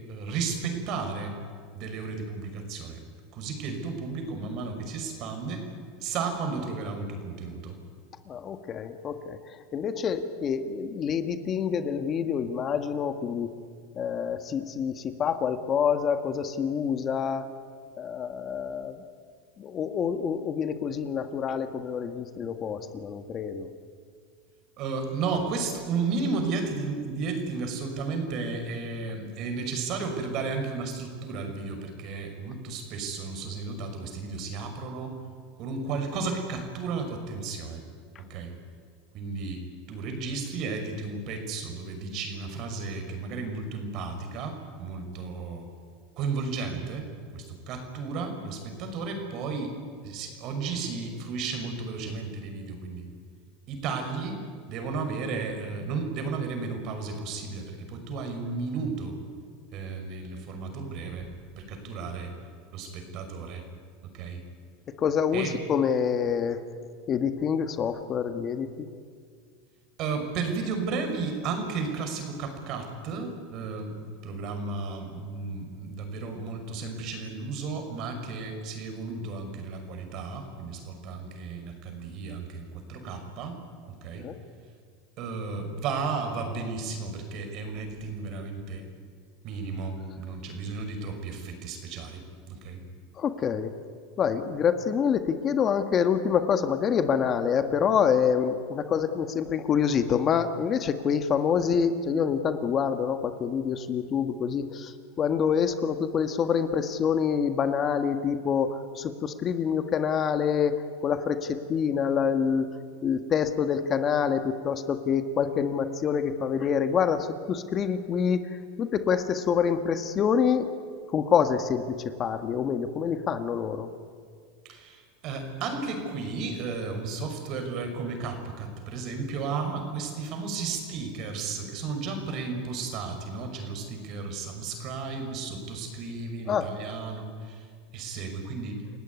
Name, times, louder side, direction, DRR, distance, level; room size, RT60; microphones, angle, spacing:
voice 1, 0.1-1.4 1.7-3.0 3.3-5.7 6.0-7.8 24.8-35.2 35.6-37.8 38.2-38.5 39.1-45.7 46.2-47.1 47.3-49.8 50.0-53.1 53.7-54.4 54.7-59.2 59.7-61.3 61.6-62.3 62.7-63.7 64.0-64.4 65.3-65.6 70.0-83.6 84.0-84.3 85.2-88.9 89.4-92.8 124.6-137.7 137.9-138.8, right 4 dB, 50° right, 6 dB, 5.9 m, -33 dB
voice 2, 8.3-9.4 9.7-13.5 14.0-17.4 18.0-19.0 19.6-23.7 64.9-66.6 67.1-68.9 84.1-84.3 93.2-93.7 94.2-110.8 111.0-112.7 113.0-118.4 118.8-120.7 121.1-123.9 136.5-136.7, left 7 dB, 35° left, 8 dB, 1.7 m, -26 dB
29.0 x 17.5 x 9.7 m, 2.1 s
supercardioid pair, 120°, 0 cm